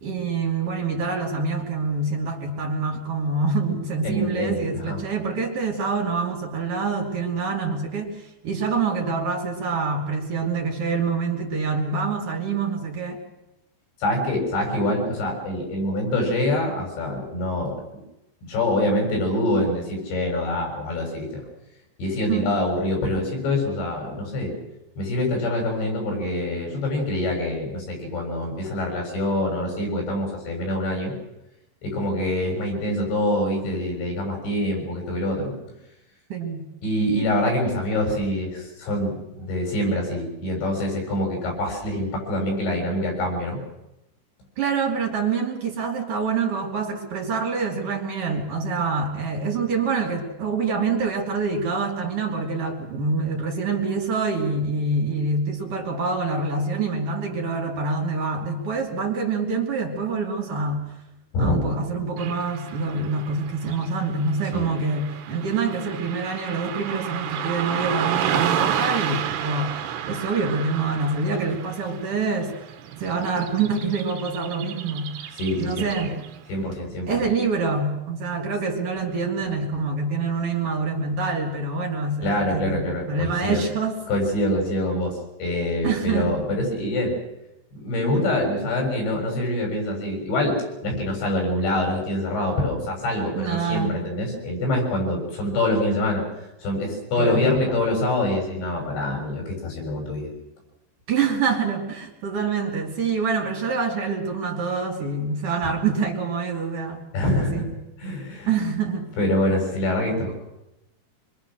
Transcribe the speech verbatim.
Y bueno, invitar a los amigos que sientas que están más como sensibles y decirle, che, ¿por qué este sábado no vamos a tal lado? ¿Tienen ganas? No sé qué. Y ya como que te ahorras esa presión de que llegue el momento y te digan, vamos, salimos, no sé qué. Sabes que, sabes que igual, o sea, el, el momento llega, o sea, no, yo obviamente no dudo en decir, che, no da, o algo así, ¿viste? Y he sido tildado aburrido, pero siento eso, o sea, no sé. Me sirve esta charla que estamos teniendo porque yo también creía que, no sé, que cuando empieza la relación o no sé, porque estamos hace menos de un año, es como que es más intenso todo, ¿viste? Le, le dedicas más tiempo, que esto que lo otro. Sí. Y, y la verdad que mis amigos sí son de siempre así, y entonces es como que capaz les impacta también que la dinámica cambie, ¿no? Claro, pero también quizás está bueno que vos puedas expresarle y decirles, miren, o sea, eh, es un tiempo en el que obviamente voy a estar dedicado a esta mina porque la, recién empiezo y, y, y estoy súper copado con la relación y me encanta y quiero ver para dónde va. Después, bánquenme un tiempo y después volvemos a, a, un poco, a hacer un poco más lo, las cosas que hacíamos antes. No sé, como que entiendan que es el primer año, los dos primeros años que estoy de novio con mi y es obvio que tengo ganas. El día que les pase a ustedes se van a dar cuenta que les va a pasar lo mismo. Sí, no sé, cien por ciento, cien por ciento. Es de libro, o sea, creo que si no lo entienden es como que tienen una inmadurez mental, pero bueno, es claro, el, claro, claro, el problema coincido, de ellos. Coincido, coincido con vos, eh, pero, pero sí, bien. Me gusta saber que no, no soy el único que piensa así. Igual, no es que no salgo a ningún lado, no estoy encerrado, pero, o sea, salgo, pero no, no siempre, ¿entendés? El tema es cuando son todos los fines de semana, son, es todos los viernes, todos los sábados y decís, no, pará, ¿qué estás haciendo con tu vida? Claro, totalmente. Sí, bueno, pero ya le va a llegar el turno a todos y se van a dar cuenta de cómo es, o sea, así. Pero bueno, sí, la verdad que esto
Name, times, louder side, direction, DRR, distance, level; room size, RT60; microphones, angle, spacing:
voice 1, 0.0-13.2 22.3-22.5 36.3-36.7 44.6-60.9 61.4-69.7 70.0-72.5 73.0-75.3 75.6-76.2 77.1-84.0 85.8-86.3 93.3-94.0 97.2-97.5 101.1-107.7 108.5-109.1, right 4 dB, 50° right, 1 dB, 4.1 m, -26 dB
voice 2, 4.0-5.0 14.0-17.7 18.4-21.5 22.0-24.5 25.0-31.1 31.8-35.5 36.8-43.6 61.3-61.6 64.5-64.7 75.4-76.1 76.5-77.2 82.2-83.6 84.1-87.2 87.7-96.3 96.6-100.3 107.1-107.6 108.0-108.5 109.2-110.3, left 1 dB, 75° left, 1 dB, 9.2 m, -25 dB
Car passing by / Traffic noise roadway noise, 62.2-76.5, right 9 dB, 70° right, 3.2 m, -31 dB
25.5 x 24.0 x 6.4 m, 0.92 s
omnidirectional pair, 5.2 m